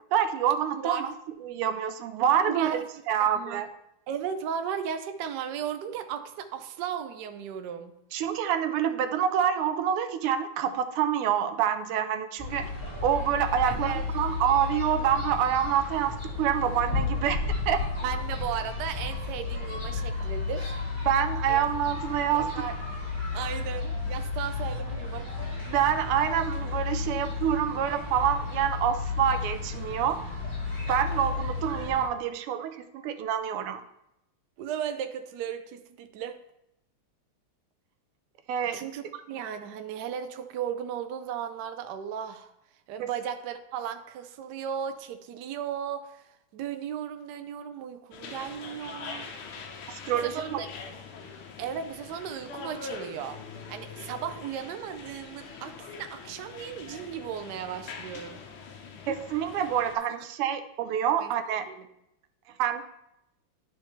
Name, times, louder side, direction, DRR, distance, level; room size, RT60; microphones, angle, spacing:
voice 1, 0.1-1.1 1.4-3.7 8.1-12.7 13.0-17.8 21.1-22.7 25.7-30.2 30.9-33.8 38.5-38.9 43.0-43.1 49.9-50.6 59.1-61.7 62.6-62.8, right 9 dB, 90° right, 9 dB, 1.6 m, -27 dB
voice 2, 2.5-2.9 3.2-3.7 4.1-7.9 13.6-14.1 18.0-20.7 21.5-21.6 22.3-22.7 23.3-25.3 34.6-36.4 38.7-42.5 42.9-49.3 50.0-50.7 51.6-53.4 53.7-58.4 61.2-61.3 61.7-61.9, right 8 dB, 70° right, 8 dB, 1.0 m, -35 dB
sound 1, 12.4-32.0, left 4 dB, 15° left, 2.9 m, -33 dB
sound 2, 48.1-60.0, left 5 dB, 80° left, 1.7 m, -43 dB
11.5 x 4.4 x 3.2 m, 0.82 s
omnidirectional pair, 2.4 m